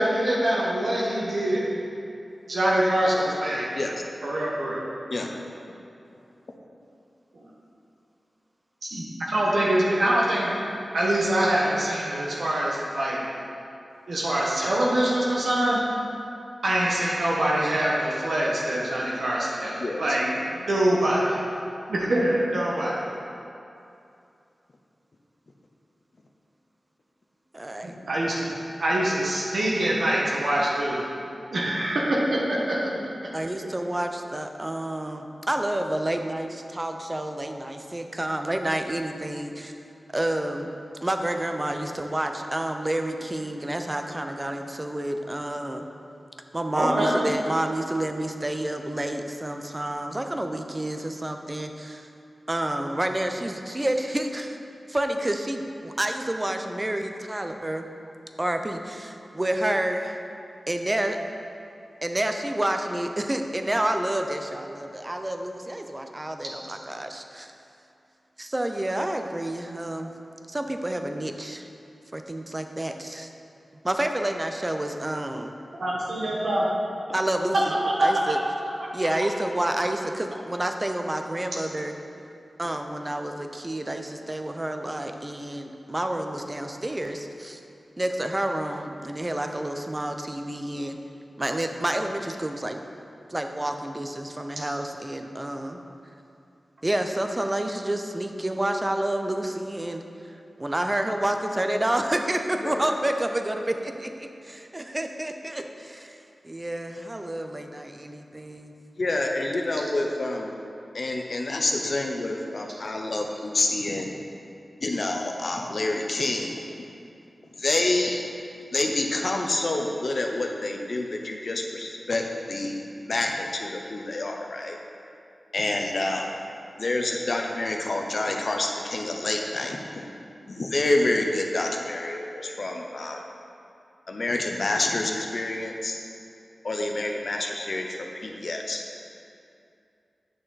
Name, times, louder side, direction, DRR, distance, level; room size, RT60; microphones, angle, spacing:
voice 1, 0.0-1.7 2.5-3.7 4.2-4.8 7.3-7.4 8.8-10.5 10.9-13.2 14.1-15.8 16.6-20.3 20.6-21.4 21.9-23.0 28.1-28.3 28.8-31.1 31.5-32.8 46.7-47.2 75.8-76.7 77.8-78.1, right 1 dB, 75° right, -5 dB, 1.2 m, -24 dB
voice 2, 27.5-27.9 33.3-39.7 40.1-40.7 41.0-45.8 46.5-52.1 52.5-54.6 54.9-57.9 58.4-60.2 60.7-61.2 62.0-67.5 68.4-70.1 70.5-71.7 72.1-73.3 73.8-75.5 77.1-77.7 78.0-78.4 78.9-81.9 82.6-87.6 88.0-91.0 91.4-92.8 93.3-95.8 96.8-100.0 100.6-108.7, right 1 dB, 25° right, 5 dB, 0.6 m, -29 dB
voice 3, 102.6-102.9 109.0-110.6 110.9-114.1 114.8-116.6 117.6-118.2 118.7-124.8 125.5-126.3 126.8-129.8 130.5-133.2 134.1-136.0 136.6-138.8, left 2 dB, 60° left, 2 dB, 0.7 m, -28 dB
8.9 x 6.3 x 4.1 m, 2.6 s
wide cardioid pair, 75°, 0 cm